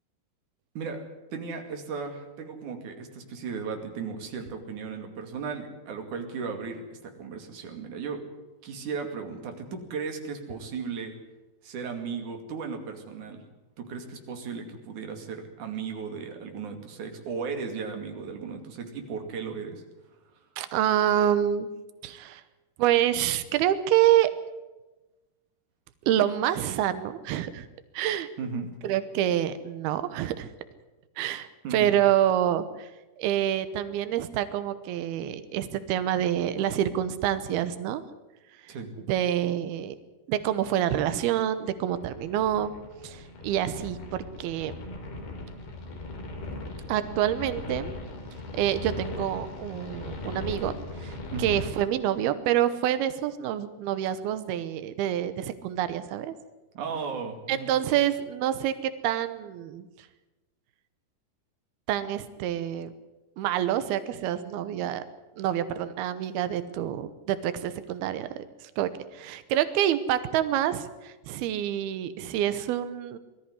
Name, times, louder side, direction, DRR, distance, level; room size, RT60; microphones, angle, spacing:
voice 1, 1.3-8.2 8.6-11.2 11.6-13.4 13.8-19.8 20.3-20.4 28.4-28.7 31.6-32.0 38.7-38.9 51.3-51.5 56.7-57.7, right 5 dB, 55° right, 4 dB, 3.7 m, -36 dB
voice 2, 20.6-21.7 22.0-22.4 22.8-24.3 26.1-27.7 27.9-28.3 28.8-30.5 31.2-32.9 33.2-38.0 38.6-38.8 39.1-40.0 40.3-42.7 43.0-44.7 46.9-47.9 48.5-56.3 57.5-60.1 61.9-62.9 63.4-65.0 65.4-73.2, right 11 dB, 90° right, 12 dB, 2.9 m, -27 dB
sound 1, 41.9-51.6, left 2 dB, 85° left, 5.3 m, -39 dB
21.5 x 14.0 x 9.7 m, 1.1 s
omnidirectional pair, 4.3 m